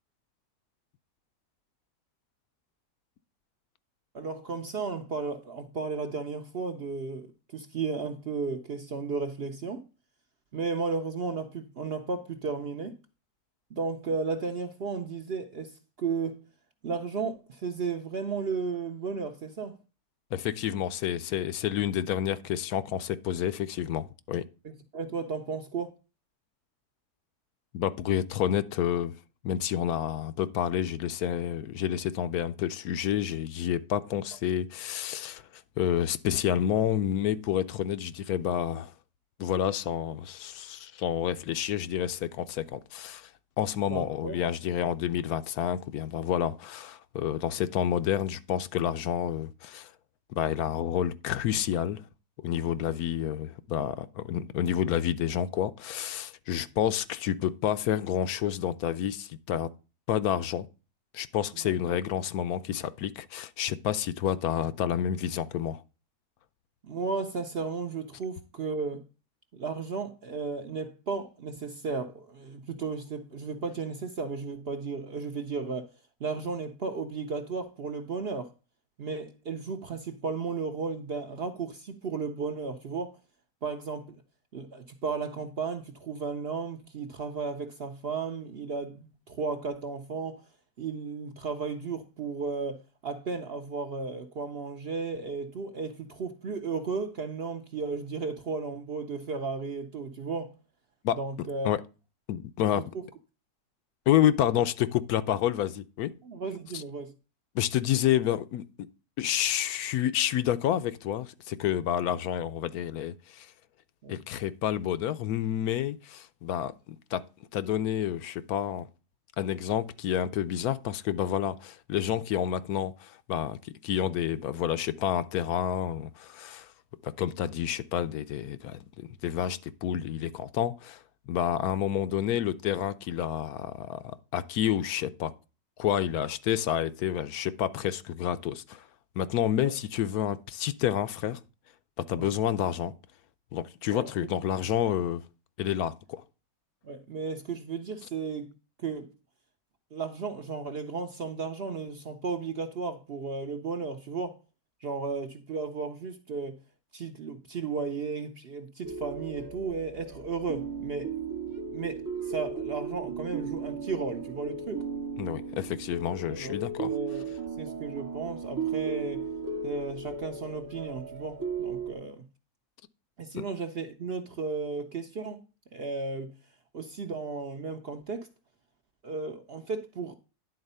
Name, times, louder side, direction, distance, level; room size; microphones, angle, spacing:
voice 1, 4.1-9.8 10.5-13.0 13.7-16.4 16.8-19.8 24.6-25.9 43.9-44.4 61.6-62.0 66.8-69.0 69.5-75.9 76.2-78.5 79.0-83.2 83.6-84.2 84.5-90.4 90.8-100.5 101.1-101.7 102.7-103.1 106.2-107.1 114.0-114.2 131.5-131.6 139.6-139.7 142.2-142.3 143.9-144.1 146.8-148.5 148.8-149.1 149.9-154.4 154.8-156.6 156.9-161.1 161.7-164.8 166.3-166.6 166.9-169.3 169.6-172.2 173.2-175.4 175.7-176.3 176.7-178.3 179.0-180.2, right 4 dB, 55° right, 0.7 m, -34 dB
voice 2, 20.3-24.5 27.7-29.1 29.4-35.4 35.8-38.9 39.4-43.3 43.6-49.9 50.3-52.0 52.4-59.7 60.1-60.7 61.1-65.8 101.0-101.2 101.6-101.8 102.3-102.9 104.1-106.1 106.7-106.8 107.5-108.7 109.2-113.5 114.1-116.7 117.1-117.2 117.5-118.9 119.4-126.7 127.0-131.0 131.3-135.3 135.8-138.9 139.2-141.4 142.0-142.9 143.5-145.2 145.6-146.2 165.2-166.9 173.3-173.4, left 10 dB, 75° left, 1.1 m, -29 dB
sound 1, 158.8-171.9, right 5 dB, 25° right, 0.5 m, -36 dB
10.5 x 4.0 x 5.4 m
omnidirectional pair, 1.6 m